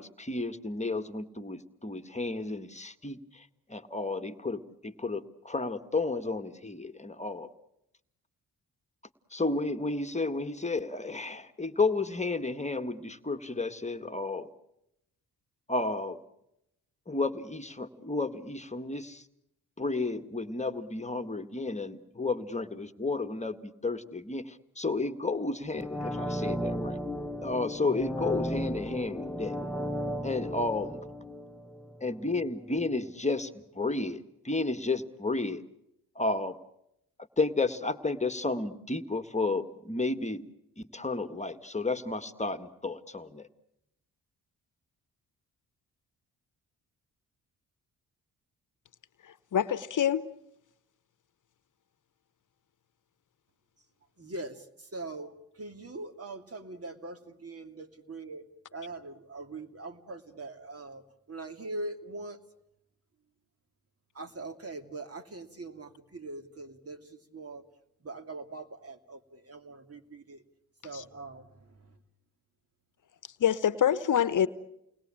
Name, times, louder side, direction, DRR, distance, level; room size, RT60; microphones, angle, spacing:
voice 1, 0.0-7.5 9.3-14.5 15.7-16.2 17.1-19.2 19.8-27.0 27.4-29.5 30.2-31.1 32.0-35.6 36.1-36.5 37.4-40.4 40.8-43.4, left 3 dB, 20° left, 8 dB, 1.7 m, -32 dB
sound 1, 25.6-32.5 32.8-32.9, equal, 5° left, 1.4 m, -35 dB
voice 2, 49.2-50.3 70.9-71.0 73.4-74.5, left 9 dB, 55° left, 15 dB, 1.1 m, -26 dB
voice 3, 54.2-58.4 58.7-61.0 61.3-62.4 64.1-67.6 68.0-70.4 70.8-71.9, right 2 dB, 40° right, 7 dB, 2.8 m, -42 dB
30.0 x 20.0 x 8.9 m, 0.85 s
supercardioid pair, 55°, 37 cm